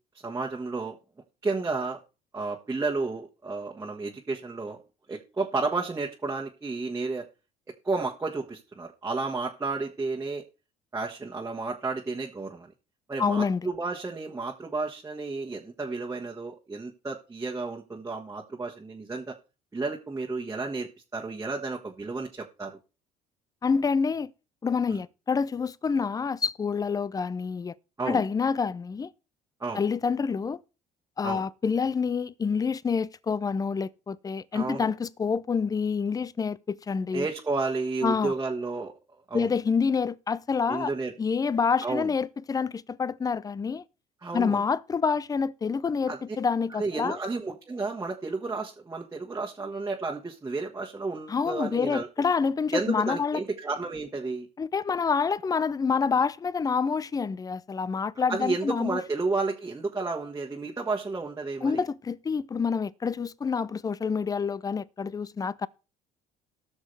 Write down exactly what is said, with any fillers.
సమాజంలో ముఖ్యంగా ఆహ్, పిల్లలు ఆహ్, మనం ఎడ్యుకేషన్‌లో ఎక్కువ పరభాష నేర్చుకోవడానికి నేరే ఎక్కువ మక్కువ చూపిస్తున్నారు. అలా మాట్లాడితేనే ఫ్యాషన్, అలా మాట్లాడితేనే గౌరవం అని. మరి అవునండి. మాతృభాషని మాతృభాషని ఎంత విలువైనదో, ఎంత తీయగా ఉంటుందో ఆ మాతృభాషని నిజంగా పిల్లలకు మీరు ఎలా నేర్పిస్తారు? ఎలా దాని ఒక విలువని చెప్తారు? అంటే అండి, ఇప్పుడు మనం హ్మ్. ఎక్కడ చూసుకున్నా స్కూళ్ళలో గానీ, అవును. ఎక్కడైనా గానీ అవును. తల్లిదండ్రులు అవును. ఆహ్, పిల్లల్ని ఇంగ్లీష్ నేర్చుకోమనో, లేకపోతే అంటే అవును. దానికి స్కోప్ ఉంది. ఇంగ్లీష్ నేర్పించండి. నేర్చుకోవాలి ఆ! ఉద్యోగాల్లో. అవును. లేదా హిందీ నేర్ అసలా హిందీ నేర్ ఏ భాషైనా అవును. నేర్పించడానికి ఇష్టపడుతున్నారు గానీ, మన అవును. మాతృభాష అయిన తెలుగు అదే, అదే నేర్పించడానికసల ఎందు అది ముఖ్యంగా మన తెలుగు రాష్ట్ర మన తెలుగు రాష్ట్రాల్లోనే అట్లా అనిపిస్తుంది. వేరే భాషలో ఉండదు అవును. అని వేరే నేను ఎక్కడా అనుకుంటున్నా. అనిపించదు. ఎందుకు మన దానికి వాళ్ళకి ఏంటి కారణం ఏంటది? అంటే మన వాళ్ళకి మనది మన భాష మీద నామోషి అండి అసల. అది మాట్లాడడానికి ఎందుకు మన నామోషి. తెలుగు వాళ్ళకి ఎందుకలా ఉంది అది? మిగతా భాషల్లో ఉండదే మరి? ఉండదు. ప్రతి ఇప్పుడు మనం ఎక్కడ చూసుకున్నా ఇప్పుడు సోషల్ మీడియాలో గాని ఎక్కడ చూసినా క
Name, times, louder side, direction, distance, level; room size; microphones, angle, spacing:
voice 1, 0.2-1.0 1.4-2.0 2.3-4.8 5.1-7.2 7.8-10.4 10.9-12.7 13.1-19.3 19.7-22.7 24.9-25.0 28.0-28.2 29.6-29.8 31.2-31.4 34.5-34.9 37.1-38.9 39.3-39.5 40.7-41.1 41.8-42.1 44.2-44.6 46.1-46.2 46.8-52.1 52.7-54.5 58.3-61.8, right 3 dB, 20° right, 1.5 m, -32 dB
voice 2, 13.2-13.6 23.6-24.3 24.6-27.7 28.1-29.1 29.8-30.6 31.2-37.3 38.0-38.3 39.3-40.9 41.2-43.8 44.3-47.2 51.3-53.4 54.6-59.0 61.6-65.7, left 5 dB, 20° left, 0.5 m, -27 dB
19.0 x 6.3 x 3.3 m
supercardioid pair, 85°, 17 cm